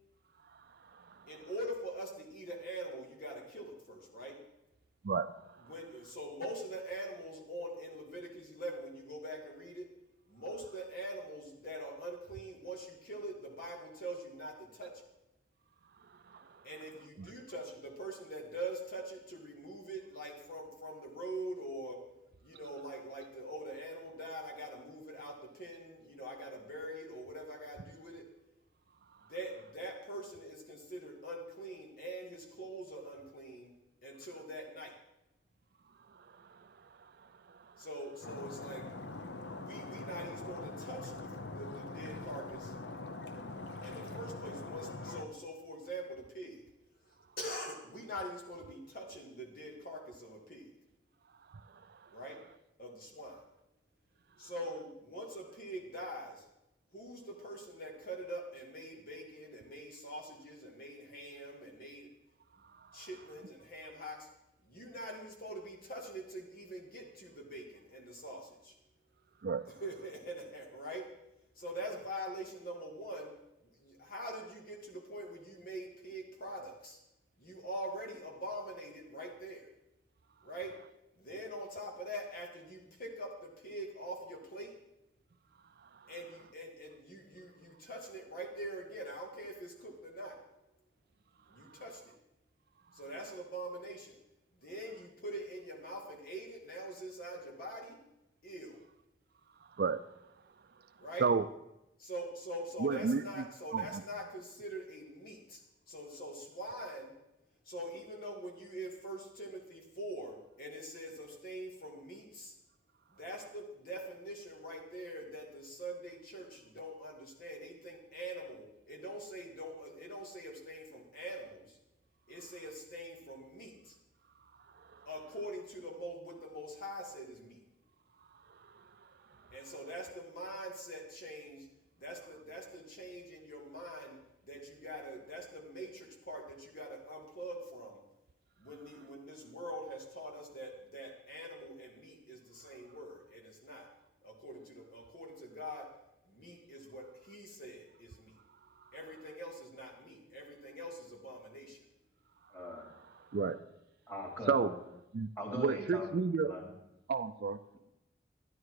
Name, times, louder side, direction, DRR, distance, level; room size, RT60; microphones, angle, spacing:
voice 1, 0.5-1.3 5.0-5.6 16.1-16.6 17.2-17.3 36.1-37.9 51.5-52.1 62.8-63.1 69.4-69.8 85.8-86.1 99.8-100.0 101.2-101.5 102.8-103.2 103.7-104.0 124.7-125.1 128.5-128.8 129.4-129.5 152.9-153.6 154.5-154.7 155.1-156.5 157.1-157.8, right 5 dB, 60° right, 12 dB, 0.4 m, -35 dB
voice 2, 1.3-4.4 5.7-9.8 10.3-14.9 16.6-22.0 22.4-28.2 29.3-33.7 34.0-34.9 37.8-38.8 39.5-42.7 43.8-46.6 47.4-50.7 52.1-52.4 52.8-53.4 54.4-56.4 56.9-62.1 62.9-64.3 64.6-68.7 69.8-71.0 71.6-73.3 73.6-77.0 77.4-79.7 80.4-80.7 81.2-84.7 86.1-90.4 91.5-92.1 92.9-94.2 94.5-98.0 98.4-98.8 101.0-101.3 102.0-105.6 105.9-107.1 107.7-112.5 113.1-121.8 122.3-123.9 125.1-127.6 129.5-131.7 132.0-134.2 134.4-138.0 138.6-143.9 144.2-145.9 146.3-148.3 148.9-151.8, right 1 dB, 55° left, 0 dB, 2.4 m, -44 dB
Stream, 38.2-45.2, left 2 dB, 70° left, 0.8 m, -43 dB
voice 3, 152.5-152.9 154.1-154.7 155.4-156.1 156.4-156.7, left 1 dB, 15° left, -2 dB, 2.8 m, -41 dB
12.5 x 9.9 x 4.8 m, 0.88 s
head